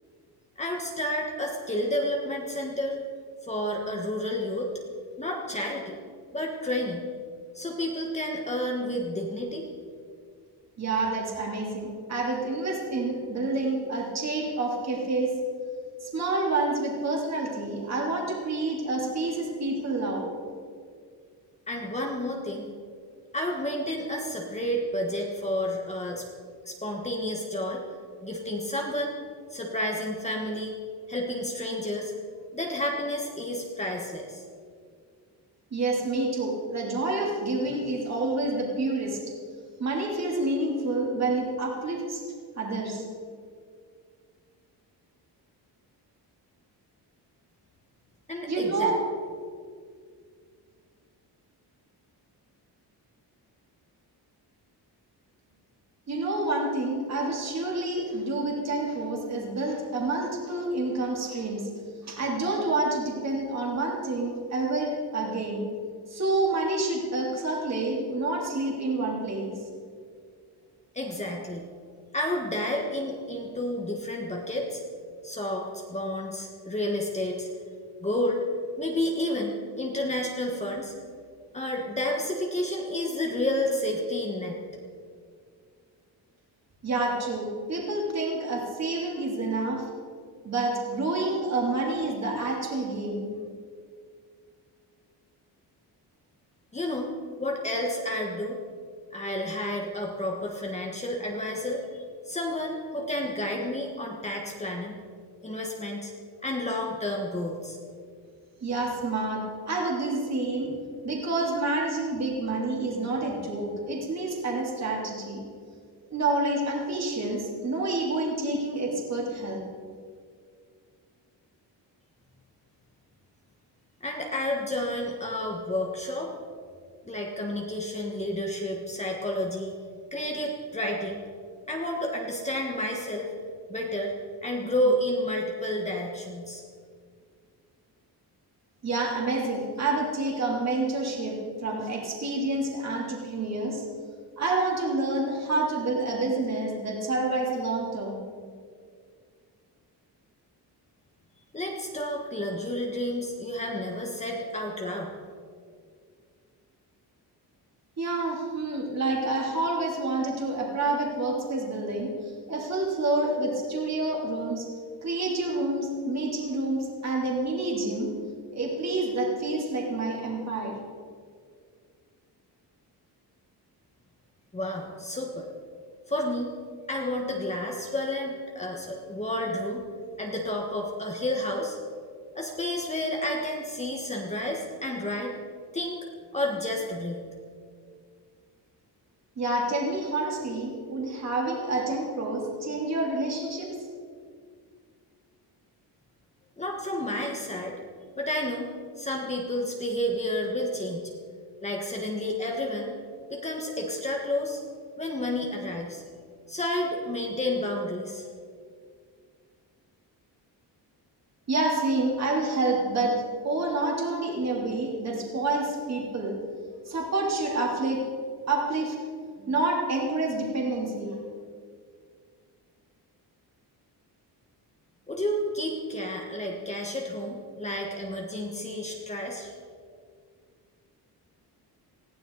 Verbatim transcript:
I would start a skill development center for a rural youth, not charity, but training, so people can earn with dignity. Yeah, that's amazing. I will invest in building a chain of cafes, small ones with personality. I want to create a spaces people love. And one more thing, I would maintain a separate budget for uh, sp- spontaneous joy, gifting someone, surprising family, helping strangers. That happiness is priceless. Yes, me too. The joy of giving is always the purest. Money feels meaningful when it uplifts others. And You exact, know, you know one thing I would surely do with ten crores is build a multiple income streams. I don't want to depend on one thing ever again. So money should uh, circulate, not sleep in one place. exactly. I would dive in into different buckets: stocks, bonds, real estates, gold, maybe even international funds. Uh, diversification is the real safety net. Yeah, true. People think a saving is enough, but growing a money is the actual game. You know what else I'll do? I'll hire a proper financial advisor, someone who can guide me on tax planning, investments, and long term goals. Yeah, smart. I would do the same because managing big money is not a joke. It needs a strategy, knowledge, and patience. No ego in taking expert help. And I'll join a workshop like communication, leadership, psychology, creative writing. I want to understand myself better and grow in multiple directions. Yeah, amazing. I would take a mentorship from experienced entrepreneurs. I want to learn how to build a business that survives long term. Let's talk luxury dreams you have never said out loud. Yeah, hmm, like I always wanted to a private workspace building, a full floor with studio rooms, creative rooms, meeting rooms, and a mini gym, a place that feels like my empire. Wow, super. For me, I want a glass walled, uh, sorry, walled room at the top of a hill house, a space where I can see sunrise and write, think, or just breathe. Yeah, tell me honestly, would having a ten crores change your relationships? Not from my side, but I know some people's behavior will change. Like suddenly everyone becomes extra close when money arrives. So I'd maintain boundaries. Yeah, same, I will help, but oh, not only in a way that spoils people. Support should uplift, uplift, not encourage dependency. Would you keep ca- like cash at home, like emergency stress?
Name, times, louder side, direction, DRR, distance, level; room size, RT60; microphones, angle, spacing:
voice 1, 0.6-3.0 3.4-4.7 5.2-6.0 6.3-7.1 7.5-9.7 21.7-22.7 23.3-26.3 26.6-27.8 28.2-29.2 29.5-30.7 31.1-32.1 32.5-34.4 48.3-48.9 70.9-71.7 72.1-74.8 75.2-77.5 78.0-78.4 78.8-80.9 81.5-84.6 96.7-97.1 97.4-98.6 99.1-101.8 102.3-105.0 105.4-106.1 106.4-107.8 124.0-126.3 127.0-129.7 130.1-131.2 131.7-133.3 133.7-134.1 134.4-136.6 151.5-155.1 174.5-175.5 176.1-176.5 176.9-179.8 180.2-181.8 182.3-185.3 185.7-186.0 186.3-187.2 196.6-197.8 198.2-198.7 199.0-201.1 201.6-202.9 203.3-204.6 205.0-206.0 206.5-208.3 225.1-229.5, left 1 dB, 15° left, 0 dB, 1.5 m, -30 dB
voice 2, 10.8-15.3 16.0-20.2 35.7-39.2 39.8-42.2 42.5-43.0 48.4-49.0 56.1-61.7 62.0-65.6 66.1-69.5 86.8-89.8 90.4-93.3 108.6-110.8 111.0-115.4 116.1-119.6 138.8-143.8 144.4-148.2 158.0-164.7 165.0-168.1 168.5-170.8 189.4-193.7 211.5-216.3 216.8-218.0 218.5-219.0 219.4-221.2, right 2 dB, 40° right, -2 dB, 3.2 m, -28 dB
20.0 x 15.5 x 4.0 m, 2.1 s
wide cardioid pair, 165°, 41 cm